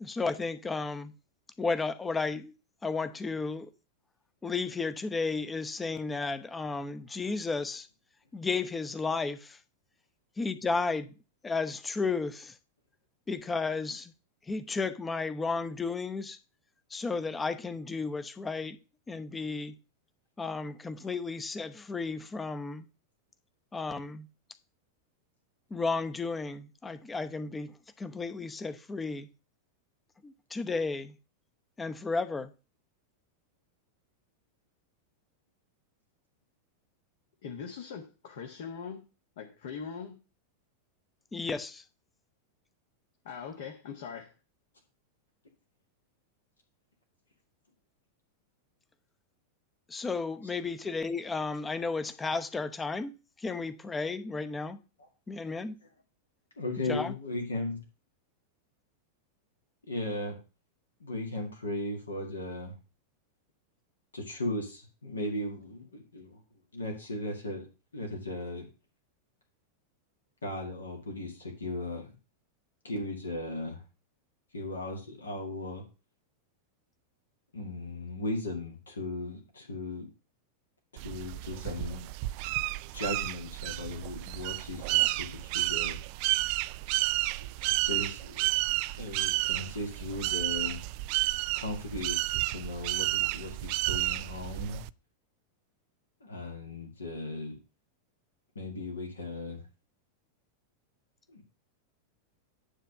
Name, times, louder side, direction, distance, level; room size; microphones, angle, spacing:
voice 1, 0.0-1.1 1.6-2.5 2.8-3.7 4.4-7.9 8.3-9.4 10.4-11.1 11.4-12.5 13.3-14.1 14.5-16.4 16.9-18.8 19.1-19.7 20.4-22.9 23.7-24.3 25.7-27.7 28.0-29.3 30.2-31.1 31.8-32.5 41.3-41.8 49.9-53.1 53.4-54.8 55.3-55.8 56.9-57.1, left 4 dB, 15° left, 0.8 m, -33 dB
voice 2, 37.4-39.0 39.4-40.2 43.2-44.3, left 6 dB, 55° left, 1.3 m, -41 dB
voice 3, 56.6-57.8 59.9-60.4 61.0-62.8 64.1-66.4 66.7-67.7 67.9-68.7 70.4-72.1 72.8-73.8 74.5-75.8 77.5-80.1 80.9-82.1 82.9-86.0 87.4-88.5 89.0-90.8 91.5-94.8 96.2-97.6 98.6-99.6 101.3-101.4, left 2 dB, 70° left, 1.9 m, -37 dB
sound 1, 81.0-94.9, right 19 dB, 45° right, 0.3 m, -31 dB
10.0 x 3.4 x 6.5 m
figure-of-eight pair, 90°, 0 cm